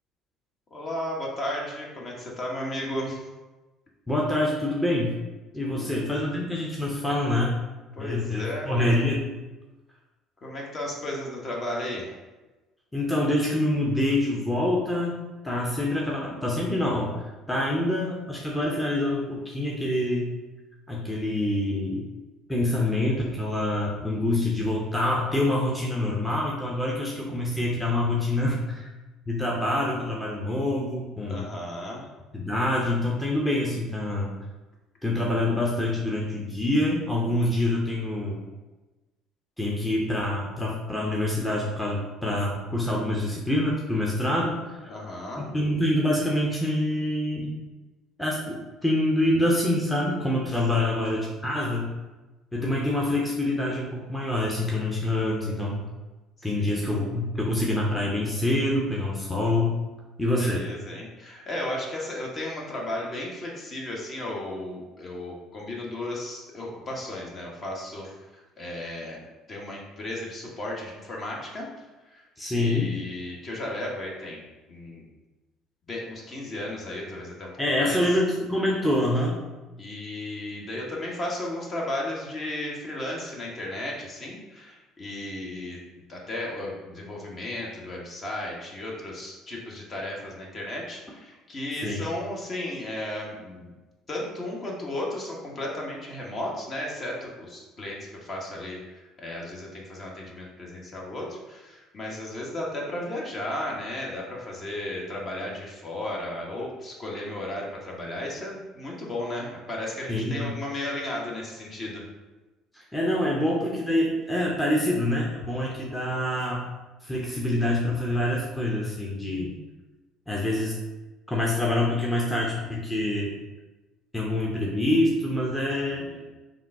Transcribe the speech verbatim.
Olá, boa tarde. Como é que você tá, meu amigo? Boa tarde, tudo bem? E você? Faz um tempo que a gente não se fala, né? Meu Pois Deus, é, né? correria. Como é que estão as coisas do trabalho aí? Então, desde que eu me mudei de volta, tá sempre aquela. Tá sempre não. Tá ainda, acho que agora finalizando um pouquinho aquele, aquele pensamento, aquela angústia de voltar a ter uma rotina normal. Então, agora que eu acho que eu comecei a criar uma rotina de trabalho, com trabalho novo, com Aham. idade, então tá indo bem, assim, tá. Tenho trabalhado bastante durante o dia. Alguns dias eu tenho, tenho que ir para para a universidade para cursar algumas disciplinas para o mestrado. Aham. Então, eu tô indo basicamente. as- Tenho ido assim, sabe? Como eu trabalho agora de casa, eu também tenho uma flexibilidade um pouco maior, assim, que eu não tinha antes. Então, tem dias que eu, Sim. que eu consigo ir na praia bem cedo, pegar um sol. E você? Beleza, hein? É, eu acho que essa, eu tenho um trabalho bem flexível, assim, eu, eu combino duas ocupações, né? Eu faço, é, tenho uma empresa de suporte de informática Sim. que, que eu já levo aí tem hum, bem- uns quinze anos aí, talvez até um pouco É, essa eu lembro mais. que você comentou, aham. E daí eu também faço alguns trabalhos de freelance na internet, assim, e até o desenvolvimento do website e outros tipos de tarefas na internet, que Sim. são, assim, é, tanto um quanto o outro são completamente remotos, né? Exceto os clientes que eu faço ali, é, às vezes eu tenho que fazer um atendimento presencial ou outro. Mas às vezes dá até para viajar, né? Dá para fazer trabalhar de fora ou escolher meu horário para trabalhar. Isso é muito bom, né? Parece que a gente tem Sim. alguma meio alinhado nesse sentido. É, não, é bom porque daí é parecido, né? É bom é que dá flexibilidade para fazer várias coisas, assim, de às vezes começa a trabalhar um pouquinho mais tarde porque tem algum imprevisto, mas é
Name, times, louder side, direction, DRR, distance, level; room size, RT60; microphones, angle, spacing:
voice 1, 0.7-3.2 5.7-6.0 8.0-9.0 10.4-12.1 31.3-32.1 44.9-45.5 50.7-51.1 56.4-56.8 60.3-68.3 68.6-69.2 69.5-71.7 72.1-72.2 72.5-75.0 75.9-78.2 79.8-85.8 86.1-93.7 94.1-112.0 115.6-115.9 125.9-126.2, left 1 dB, 40° left, -2 dB, 1.3 m, -34 dB
voice 2, 4.1-5.1 5.5-7.6 8.0-9.2 12.9-20.3 20.9-22.0 22.5-28.9 29.3-31.4 32.3-34.3 35.0-38.4 39.6-44.8 45.4-47.6 48.2-51.9 52.5-55.8 56.4-59.8 60.2-60.6 72.4-72.9 77.6-79.4 91.8-92.0 110.1-110.5 112.7-116.7 117.0-119.6 120.3-120.8 121.3-123.3 124.1-126.1, left 1 dB, 10° left, -3 dB, 0.8 m, -26 dB
3.6 x 2.6 x 4.6 m, 1.1 s
hypercardioid pair, 65°, 0 cm